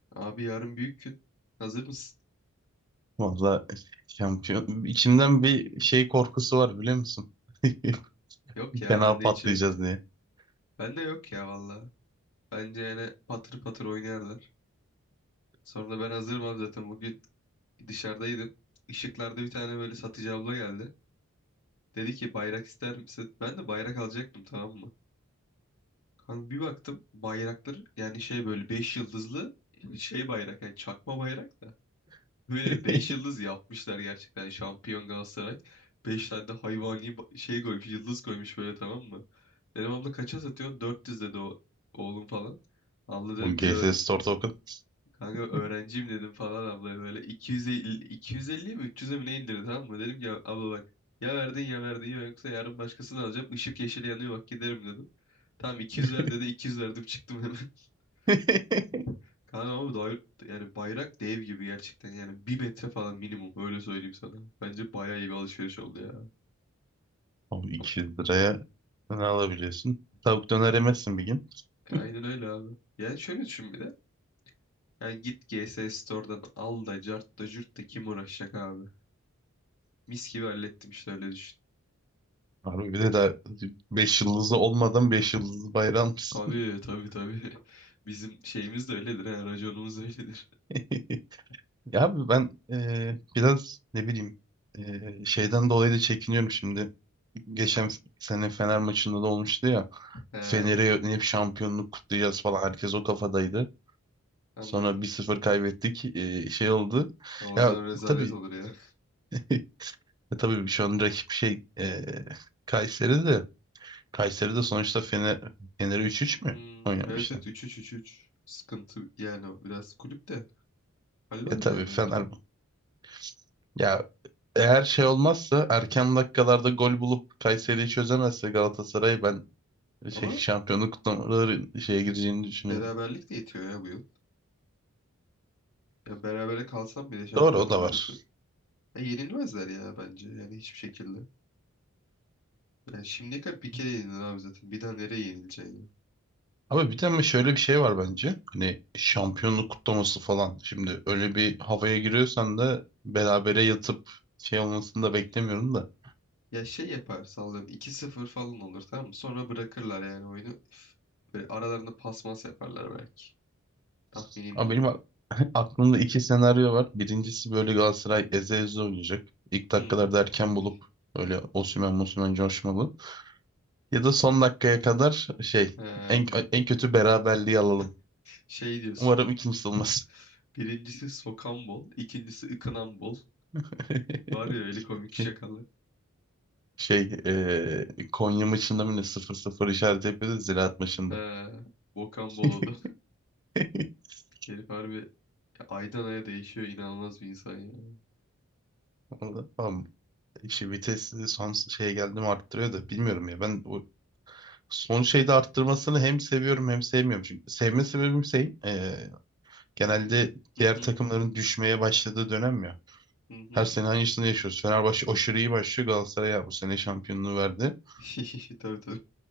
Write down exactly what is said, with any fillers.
Abi yarın büyük gün. Hazır mısın? Valla şampiyon içimden bir şey korkusu var biliyor musun? Yok ya, Fena ben de hiç yok. patlayacağız diye. Ben de yok ya valla. Bence yine patır patır oynarlar. Sonra ben hazırım abi zaten bugün dışarıdaydım. Işıklarda bir tane böyle satıcı abla geldi. Dedi ki bayrak ister misin? Ben de bayrak alacaktım, tamam mı? Kanka bir baktım bayraklar yani şey böyle beş yıldızlı şey bayrak, yani çakma bayrak da. Böyle beş yıldız yapmışlar gerçekten, şampiyon Galatasaray. Beş tane de hayvani ba- şey koymuş, yıldız koymuş böyle, tamam mı? Dedim abla kaça satıyorsun? dört yüz dedi o oğlum falan. Abla O dedim ki G S "Ö- Store Token. kanka öğrenciyim" dedim falan ablaya, böyle iki yüz elli, iki yüz elli mi üç yüze mi ne indirdi, tamam mı? Dedim ki "Ya abla bak, ya verdin ya verdin ya yoksa yarın başkasını alacağım, ışık yeşil yanıyor bak giderim" dedim. Tamam iki yüz ver dedi, iki yüz verdim çıktım hemen. Kanka ama da yani bayrak dev gibi gerçekten, yani bir metre falan minimum, öyle söyleyeyim sana. Bence bayağı iyi bir alışveriş oldu ya. Abi iki yüz liraya ne alabiliyorsun? Tavuk döner yemezsin bir gün. Aynen öyle abi. Yani şöyle düşün bir de. Yani git G S Store'dan al da cart da cürt de kim uğraşacak abi? Mis gibi hallettim işte, öyle düşün. Abi bir de daha beş yıldızlı olmadan beş yıldızlı bayrağı almışsın. Tabii tabii tabii. Bizim şeyimiz de öyledir ha, raconumuz da öyledir. Ya abi ben e, biraz ne bileyim e, şeyden dolayı da çekiniyorum şimdi. Geçen sene Fener maçında da olmuştu ya. He, Fener'e hep şampiyonluk kutlayacağız falan. Herkes o kafadaydı. anladım. Sonra bir sıfır kaybettik. E, şey oldu. O Ya zaman rezalet tabii olur ya. e, tabii şu an rakip şey e, Kayseri de Kayseri de sonuçta Fener Fener'e üç üç mü Hmm, evet oynamıştı? evet, üç üç üç üç. Sıkıntı yani, o biraz kulüpte. E tabii Hallolur bence. Fener ya eğer şey olmazsa erken dakikalarda gol bulup Kayseri'yi çözemezse Galatasaray ben şey Ama şampiyonluk kutlamaları şeye gireceğini düşünüyorum. beraberlik de yetiyor ya bu yıl. Ya berabere kalsam bile Doğru o da şampiyonluk var. olursun. Ya yenilmezler ya bence, yani hiçbir şekilde. Yani şimdiye kadar bir kere yenilir abi zaten. Bir daha nereye yenileceksin? Ama bir de ama şöyle bir şey var bence. Hani şampiyonluk kutlaması falan. Şimdi öyle bir havaya giriyorsan da berabere yatıp şey olmasını da beklemiyorum da. Ya şey yapar sallıyorum, iki sıfır falan olur, tamam mı? Sonra bırakırlar yani oyunu. Üf, böyle aralarında pasmas yaparlar belki. Tahminim Ama bu. benim a- aklımda iki senaryo var. Birincisi böyle Galatasaray eze eze oynayacak. İlk Hmm. dakikalarda erken bulup öyle Osimhen Osimhen coşmalı. Ya da son dakikaya kadar şey en, He, en kötü beraberliği alalım. şey diyorsun. Umarım ikincisi olmaz. Birincisi sokan bol, ikincisi ıkınan bol. Var ya öyle komik şakalar. Şey e, Konya maçında mı ne sıfır sıfır işaret yapıyordu Ziraat maçında. He, Volkan Bolo'da. Herif harbi ya, aydan aya değişiyor, inanılmaz bir insan ya. Orada, tamam. İşi vitesi son şeye geldi mi arttırıyor da bilmiyorum ya. Ben o son şeyde arttırmasını hem seviyorum hem sevmiyorum. Çünkü sevme sebebim şey e, genelde Hı diğer hı, takımların düşmeye başladığı dönem ya. hı Her hı. sene aynısını yaşıyoruz. Fenerbahçe aşırı iyi başlıyor. Galatasaray ya bu sene şampiyonluğu verdi. Tabii tabii.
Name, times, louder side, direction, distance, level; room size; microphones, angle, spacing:
voice 1, 0.1-1.1 1.6-2.1 8.6-9.6 10.8-11.9 12.5-14.4 15.7-17.2 17.8-18.5 18.9-20.9 21.9-24.9 26.3-29.5 29.8-31.7 32.5-39.4 39.7-41.5 41.9-42.6 43.1-43.8 45.2-50.8 51.2-55.1 55.6-57.9 59.5-66.3 71.9-73.9 75.0-78.9 80.1-81.5 86.3-90.4 100.3-100.7 104.6-105.0 107.4-108.9 116.5-120.4 121.3-122.2 130.1-130.4 132.7-134.0 136.1-138.1 138.9-141.3 142.9-145.9 156.5-160.9 161.3-163.3 164.1-164.7 169.7-170.0 175.8-176.4 178.3-179.1 179.7-183.2 184.3-185.6 191.1-191.6 192.0-192.8 194.5-195.0 195.7-198.0 210.6-210.9 213.3-213.6 218.0-219.0, left 2 dB, 90° left, 1.0 m, -36 dB
voice 2, 3.2-3.8 4.1-7.2 7.6-8.0 8.9-10.0 32.7-33.0 43.4-44.8 56.0-56.3 58.3-59.0 67.5-68.6 69.1-69.9 70.2-71.4 71.9-72.0 82.6-86.4 90.7-91.0 91.9-94.3 94.8-96.9 97.5-101.8 102.1-103.7 104.6-107.8 108.1-108.3 109.3-109.9 110.4-113.4 113.8-115.4 115.8-116.5 116.9-117.3 121.6-122.3 123.0-123.3 123.8-124.0 124.6-129.4 130.0-132.8 137.4-138.2 146.7-155.8 164.6-165.0 165.3-169.2 169.5-170.7 171.1-173.2 173.9-175.7 176.1-177.9 179.0-180.0 183.5-184.4 186.8-191.1 193.6-193.8 199.2-199.8 200.4-203.8 204.3-209.1 209.5-210.3 210.6-212.7 213.5-217.7, right 2 dB, 20° right, 0.4 m, -26 dB
5.4 x 2.4 x 2.8 m
head